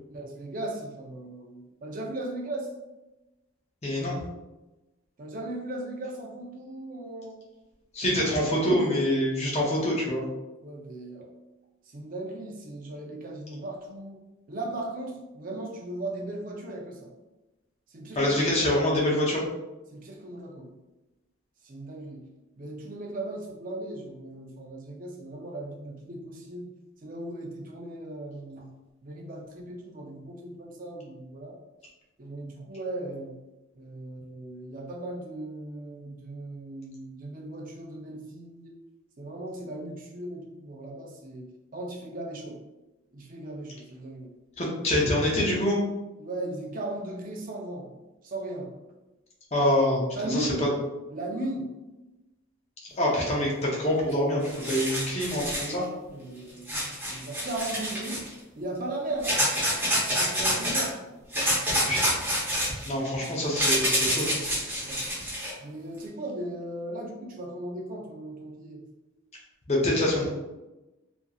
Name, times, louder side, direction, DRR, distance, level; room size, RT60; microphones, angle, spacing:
voice 1, 0.1-2.7 5.2-7.4 8.2-8.3 8.6-8.9 10.6-11.3 11.9-14.2 14.5-17.1 17.9-18.4 19.9-20.7 21.6-22.2 22.6-26.7 27.0-28.7 29.0-31.6 32.2-33.3 33.8-38.8 39.2-42.6 43.1-44.3 46.2-47.9 48.2-48.7 50.1-50.6 51.1-51.7 55.7-58.2 58.6-59.4 60.2-61.0 61.4-62.3 64.8-65.1 65.6-68.8, right 1 dB, 40° right, 0 dB, 0.4 m, -37 dB
voice 2, 3.8-4.2 7.9-10.2 18.2-19.4 44.6-45.8 49.5-50.5 53.0-55.8 61.9-62.2 62.9-64.3 69.7-70.3, left 1 dB, 30° left, -4 dB, 0.6 m, -25 dB
sound 1, 54.1-54.2 54.4-55.7 56.6-58.3 59.2-60.9 61.3-65.5, equal, 10° right, 0.8 m, -27 dB
2.9 x 2.5 x 2.3 m, 1.1 s
head